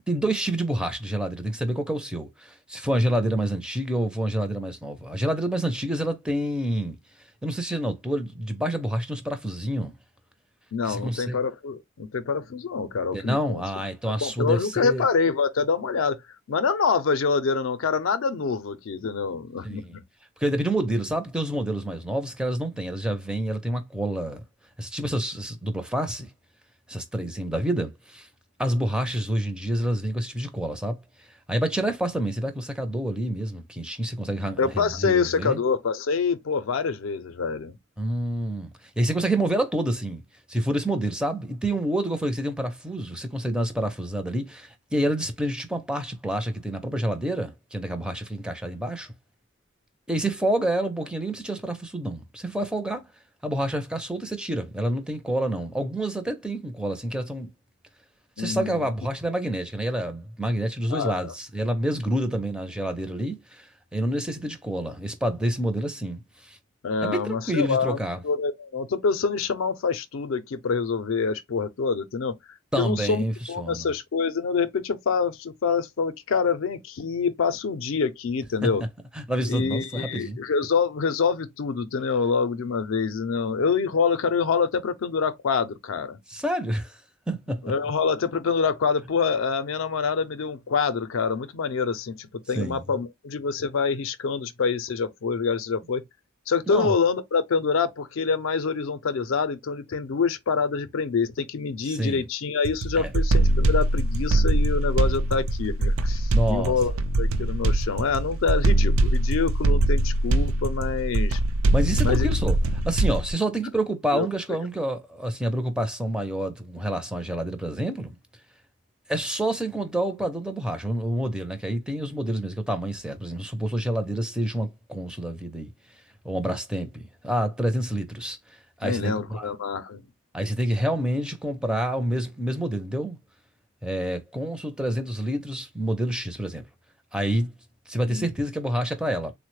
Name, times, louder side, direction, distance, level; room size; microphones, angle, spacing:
voice 1, 0.1-7.0 7.4-9.9 10.8-11.4 13.1-15.1 19.6-20.0 20.4-24.4 24.8-26.3 26.9-28.3 28.6-31.0 31.5-35.6 38.0-38.7 39.0-40.2 40.5-49.1 50.1-53.0 53.4-57.5 58.4-66.6 67.0-68.2 72.7-73.9 78.6-78.7 79.1-80.4 86.3-87.0 87.3-87.6 92.5-92.8 96.7-96.9 101.8-102.3 103.0-103.1 106.3-106.8 111.7-112.6 112.9-118.2 119.1-125.7 126.2-128.4 128.8-129.5 130.3-133.2 133.8-136.6 137.1-137.5 137.9-139.3, right 1 dB, 5° right, 0.4 m, -28 dB
voice 2, 10.7-13.6 14.2-16.2 16.5-20.0 34.6-37.7 58.4-58.9 60.9-61.3 66.8-68.0 68.2-72.4 72.8-73.2 73.5-78.8 79.5-86.2 87.6-96.0 96.5-106.9 107.2-111.4 112.0-112.3 114.1-114.3 128.8-130.0 138.1-138.3, left 5 dB, 75° left, 0.4 m, -26 dB
sound 1, 102.6-113.3, right 2 dB, 85° right, 0.4 m, -22 dB
3.5 x 2.0 x 3.0 m
head